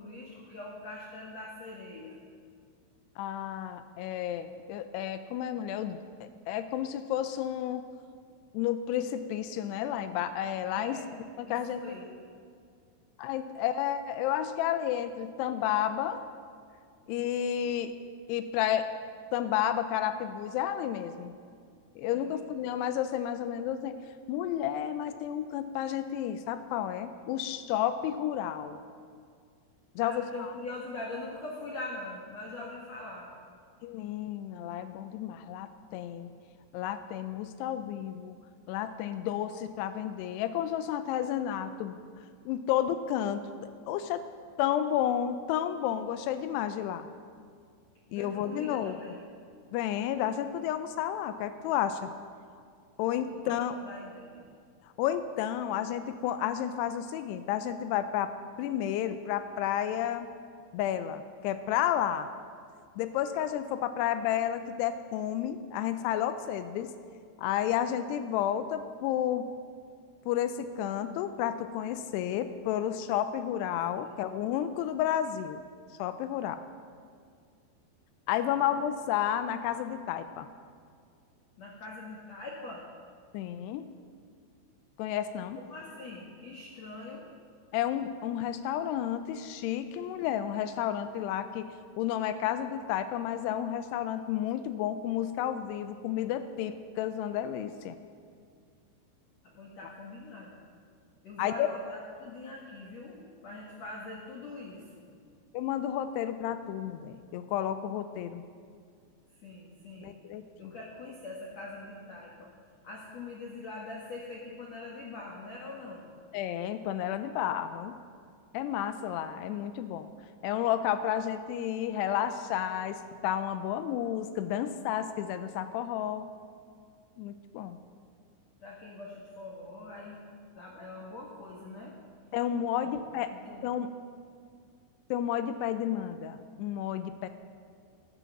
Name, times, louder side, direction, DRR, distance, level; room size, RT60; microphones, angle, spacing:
voice 1, 0.0-2.2 10.7-11.0 11.4-12.0 22.1-22.4 30.0-33.3 48.1-49.2 53.3-54.5 73.9-74.2 78.4-78.6 81.6-82.9 85.6-87.3 99.5-100.6 101.2-105.0 109.4-110.1 110.6-112.5 112.8-116.1 128.6-132.0 132.8-132.9 133.3-133.6, left 2 dB, 65° left, -2 dB, 1.7 m, -43 dB
voice 2, 3.2-7.8 8.5-11.0 11.4-11.8 13.2-16.2 17.1-17.9 18.3-18.9 19.3-21.3 22.0-24.0 24.3-28.8 30.0-30.2 33.8-36.3 36.7-38.4 38.7-42.0 42.5-43.4 43.9-44.2 44.6-47.1 48.1-49.0 49.7-52.1 53.0-53.8 55.0-58.3 58.6-60.3 60.7-62.3 63.0-66.9 67.4-69.5 70.3-75.6 76.0-76.6 78.3-80.5 83.3-83.9 85.0-85.6 87.7-98.0 101.4-101.7 105.5-108.4 110.0-110.7 116.3-118.0 118.5-120.1 120.4-126.3 127.2-127.8 132.3-133.3 133.6-133.9 135.1-137.3, left 10 dB, 90° left, 10 dB, 2.4 m, -31 dB
15.5 x 11.0 x 6.0 m, 2.2 s
omnidirectional pair, 5.4 m